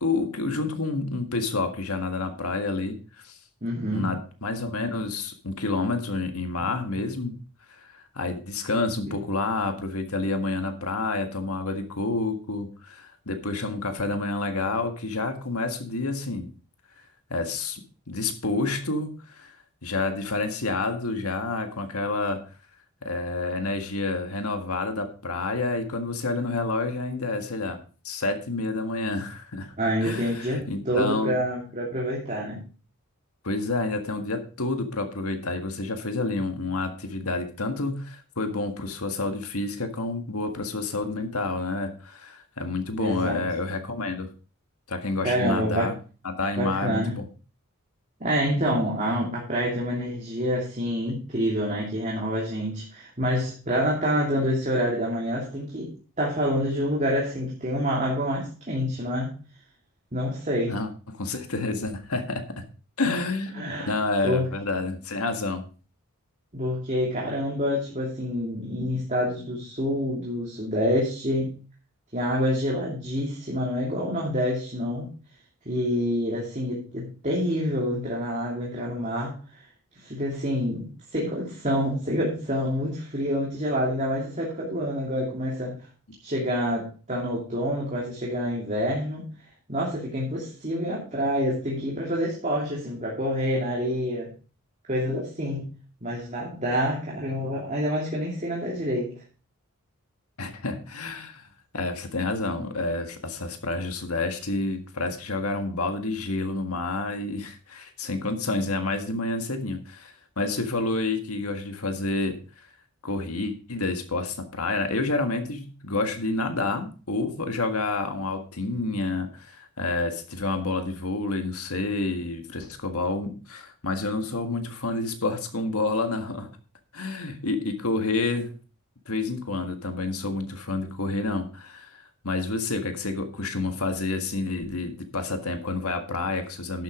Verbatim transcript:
o, que- junto com um pessoal que já nada na praia ali, Uhum. na, mais ou menos um quilômetro em, em mar mesmo. Aí descansa um pouco lá, aproveita ali a manhã na praia, toma uma água de coco, depois chama um café da manhã legal, que já começa o dia assim, é, s- disposto, já diferenciado, já com aquela é, energia renovada da praia, e quando você olha no relógio ainda é, sei lá, sete e meia da manhã. Ainda tem o dia todo Então, para para aproveitar, né? pois é, ainda tem um dia todo para aproveitar. E você já fez ali um- uma atividade que tanto foi bom para sua saúde física como boa para sua saúde mental, né? É muito bom, Exato. é- eu recomendo. Para quem gosta de Caramba, ba- nadar, nadar em mar é muito bacana. bom. É, então, a, a praia tem uma energia, assim, incrível, né, que renova a gente. Mas pra não estar nadando esse horário da manhã, você tem que estar falando de um lugar, assim, que tem uma água mais quente, não é? Não sei. Não, com certeza. Não, é Por, verdade, sem razão. porque, caramba, tipo assim, em estados do sul, do sudeste, tem água geladíssima, não é igual ao Nordeste, não. E, assim, é, é terrível entrar na água, entrar no mar. Fica assim, sem condição, sem condição, muito frio, muito gelado, ainda mais essa época do ano. Agora começa a chegar, tá no outono, começa a chegar inverno. Nossa, fica impossível ir à praia. Você tem que ir para fazer esporte, assim, para correr na areia, coisas assim. Mas nadar, caramba, ainda mais que eu nem sei nadar direito. É, você tem razão. É, essas praias do Sudeste parece que jogaram um balde de gelo no mar e sem condições, ainda mais de manhã cedinho. Mas você falou aí que gosta de fazer corrida, esportes na praia. Eu geralmente gosto de nadar ou jogar uma altinha, é, se tiver uma bola de vôlei, não sei, frescobol. Mas eu não sou muito fã de esportes com bola, não. E, e correr de vez em quando. Eu também não sou muito fã de correr, não. Mas você, o que é que você costuma fazer assim de, de, de passatempo quando vai à praia com seus amigos?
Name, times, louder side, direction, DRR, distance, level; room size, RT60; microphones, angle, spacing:
voice 1, 0.0-3.0 3.2-3.4 3.9-7.4 7.7-16.5 17.3-17.8 18.1-19.5 19.8-22.4 23.0-29.7 30.0-31.4 33.4-44.3 44.9-45.9 46.2-47.3 60.7-62.7 63.0-65.7 100.4-101.5 101.7-112.4 113.0-126.5 126.9-128.5 129.0-136.8, left 3 dB, 90° left, 6 dB, 1.7 m, -29 dB
voice 2, 3.6-4.1 9.1-9.2 29.8-32.6 43.0-43.4 45.2-45.9 46.6-47.2 48.2-55.9 56.2-59.3 60.1-60.8 63.5-63.9 64.2-64.5 66.5-71.5 72.1-75.1 75.6-79.3 80.0-85.7 86.2-89.3 89.7-94.3 94.9-95.7 96.0-99.1, equal, 35° right, -4 dB, 2.9 m, -27 dB
11.5 x 7.5 x 4.9 m, 0.36 s
head